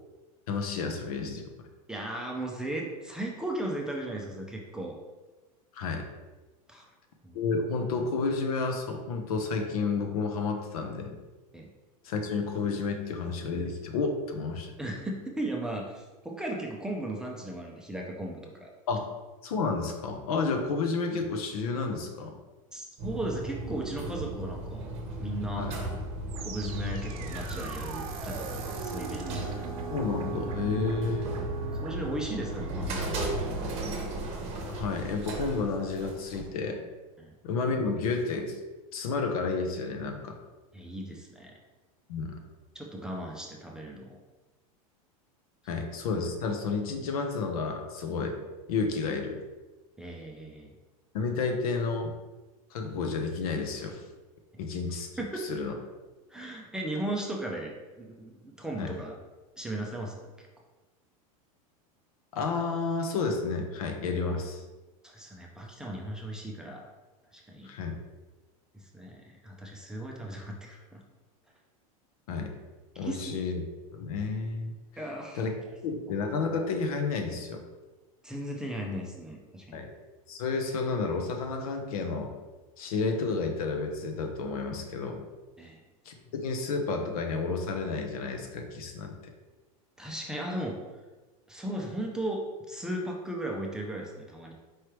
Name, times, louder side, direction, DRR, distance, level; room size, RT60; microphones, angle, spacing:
voice 1, 0.5-1.4 5.7-6.0 7.3-11.2 12.0-14.7 18.9-19.1 19.4-22.4 25.6-25.8 29.9-31.3 34.7-36.8 37.4-38.5 38.9-40.3 42.1-42.4 45.7-48.4 48.7-49.4 51.1-52.1 52.7-54.0 54.6-55.1 55.4-55.7 58.8-58.9 62.3-64.6 67.6-68.0 72.3-72.6 73.0-73.7 73.9-74.7 75.4-75.6 75.8-77.6 79.7-79.9 80.3-82.3 82.8-85.2 86.1-89.2, left 4 dB, 85° left, 4 dB, 0.7 m, -31 dB
voice 2, 1.9-5.0 6.7-6.9 7.2-7.4 11.5-11.7 14.8-18.7 22.7-24.9 25.2-25.7 26.4-29.7 31.8-33.9 37.2-37.3 40.7-41.6 42.7-44.2 50.0-50.7 54.5-54.6 55.2-55.5 56.3-59.2 59.6-60.5 65.0-66.8 67.3-67.7 68.7-71.0 73.0-73.3 75.0-75.4 78.2-79.9 85.6-85.8 90.0-90.8 91.5-92.4 92.7-94.5, right 1 dB, 5° right, -1 dB, 0.4 m, -36 dB
sound 1, 23.0-36.4, right 2 dB, 35° right, 0.8 m, -36 dB
sound 2, 26.3-35.4, right 4 dB, 75° right, 0.6 m, -40 dB
4.6 x 3.2 x 3.0 m, 1.2 s
supercardioid pair, 145°, 18 cm